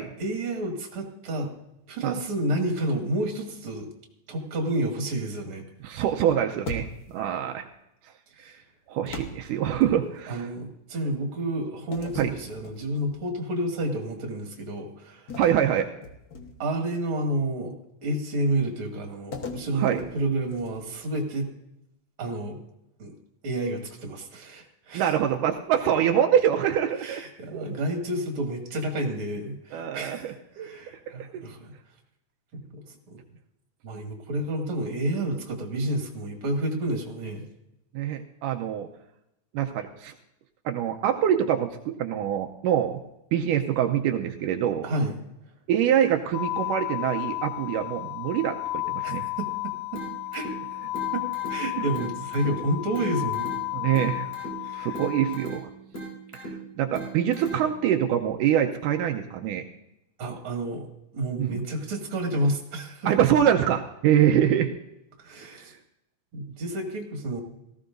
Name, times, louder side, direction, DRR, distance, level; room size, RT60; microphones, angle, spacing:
voice 1, 0.2-1.5 1.9-3.9 4.3-5.6 8.4-8.6 10.3-15.3 16.6-17.7 18.0-21.5 22.2-22.6 23.0-23.1 23.4-25.1 27.0-31.7 32.5-33.2 33.8-37.4 44.8-45.2 49.0-50.0 50.3-50.6 51.1-53.5 54.6-55.0 60.2-63.1 65.2-65.7 66.3-67.4, right 1 dB, 45° right, 2 dB, 2.7 m, -30 dB
voice 2, 5.8-6.9 7.1-7.7 8.9-10.5 12.2-12.3 15.4-15.9 19.8-20.0 24.9-27.2 27.5-27.7 29.7-30.7 31.3-31.4 37.9-38.9 39.5-40.1 40.7-43.0 43.3-44.8 45.7-49.2 53.7-54.3 54.8-55.7 56.3-59.6 61.4-61.6 63.1-64.7, right 10 dB, 85° right, 4 dB, 2.2 m, -24 dB
sound 1, 6.6-7.3 9.1-10.4 11.9-13.2 13.7-14.0 15.3-16.8 19.3-21.0, left 3 dB, 60° left, 0.9 m, -39 dB
sound 2, 46.3-55.4, left 22 dB, 75° left, 2.3 m, -33 dB
sound 3, 49.9-57.9, right 2 dB, 35° left, 4.5 m, -40 dB
18.5 x 15.0 x 2.6 m, 0.84 s
omnidirectional pair, 3.7 m